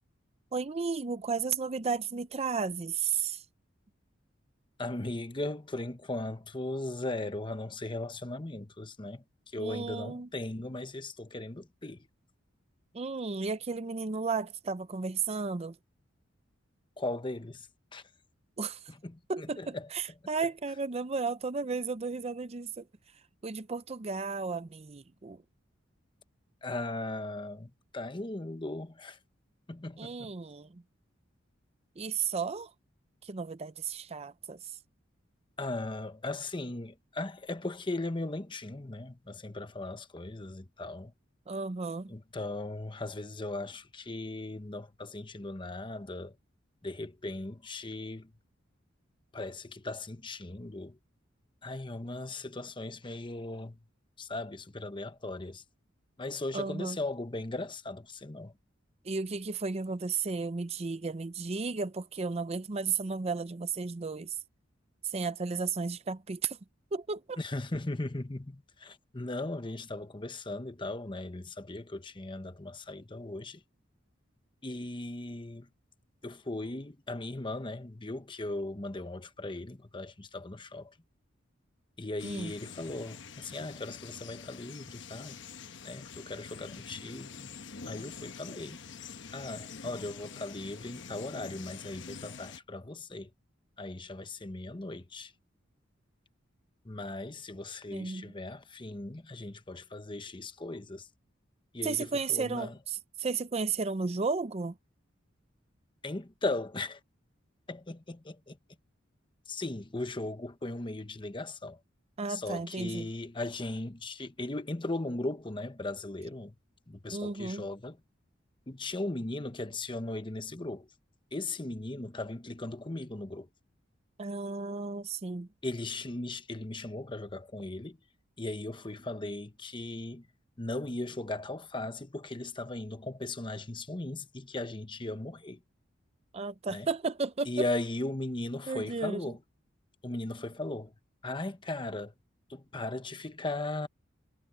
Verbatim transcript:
Oi, amigo, quais as novidades me trazes? Amiga, por enquanto, zero, a não ser relacionamentos, né? Que eu ainda não Hum, tenho, mas estou querendo ter. hum, e aquele menino lá que tu estava conversando? Qual deles? Ai, cara, na moral, toda vez eu dou risada disso. O de Portugal, amigo. Ah, tá indo. Hum, e só? Que novidades chatas. Ah, assim, ah, é porque ele é meio lentinho, né? Assim, pra falar as coisas e tal. Uhum. Então, às vezes eu acho que não tá sentindo nada. De repente, parece que tá sentindo. Ai, é umas situações meio, sabe, super aleatórias. Mas hoje aconteceu Uhum. algo bem engraçado, por sinal. E o que que foi que aconteceu? Me diga, me diga, porque eu não aguento mais essa novela de vocês dois, sem atualizações de capítulo. Não, a gente estava conversando e tal, né? Ele sabia que eu tinha dado uma saída hoje. E eu fui, a minha irmã, né, viu que eu mandei um áudio pra ele enquanto a gente estava no shopping. E aí ele falou assim: Ah, que horas que você vai estar livre e tal, né? Que eu quero jogar contigo. Aí eu fui e falei: Ah, olha, eu vou estar livre em tal horário, mas aí vai estar tarde pra você. Aí já vai ser meia-noite. Mas se você Hum. estiver afim, a gente pode fazer X coisas. E aí Vocês ele se foi e falou: conheceram, Não. vocês se conheceram no jogo? Então, sim, o jogo foi um meio de ligação. Ah, tá, Só entendi. que a gente, ele entrou num grupo, né, brasileiro, do pessoal que Uhum. joga. E tinha um menino que adicionou ele nesse grupo. Esse menino estava implicando comigo no grupo. Ah, sim. Ele, ch- me, ele me chamou para jogar com ele, e aí eu fui e falei que não ia jogar tal fase porque ele estava indo com personagens ruins e que a gente ia morrer, Ah, tá. né? E aí o menino foi e Verdade. falou. O menino foi e falou: Ai, cara, tu para de ficar.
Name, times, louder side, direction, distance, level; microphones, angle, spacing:
voice 1, 0.5-3.4 9.6-10.3 12.9-15.8 18.6-18.8 19.3-22.8 23.4-25.4 30.0-30.8 32.0-32.7 33.2-34.7 41.5-42.1 56.5-57.0 59.0-64.4 65.0-66.6 66.9-67.4 82.2-82.5 97.9-98.3 101.8-104.7 112.2-113.1 117.1-117.7 124.2-125.5 136.3-137.5 138.7-139.3, right 4 dB, 30° right, 0.5 m, -34 dB
voice 2, 4.8-12.1 17.0-17.7 17.9-18.0 18.9-19.9 26.6-29.2 29.7-30.3 35.6-41.1 42.1-46.4 46.8-48.3 49.3-51.0 51.6-53.8 54.2-55.6 56.2-58.5 67.4-73.6 74.6-75.7 76.2-80.9 82.0-85.4 85.8-87.5 87.8-88.8 89.3-93.3 93.8-95.3 96.8-101.1 101.7-102.8 106.0-107.0 107.7-108.6 109.5-111.8 112.3-116.5 116.9-118.0 118.7-120.9 121.3-123.5 125.6-128.0 128.4-130.2 130.6-135.6 136.7-136.9 137.5-139.4 140.0-140.9 141.2-142.1 142.5-143.9, left 2 dB, 25° left, 1.0 m, -38 dB
sound 1, 82.2-92.6, left 5 dB, 65° left, 1.1 m, -46 dB
head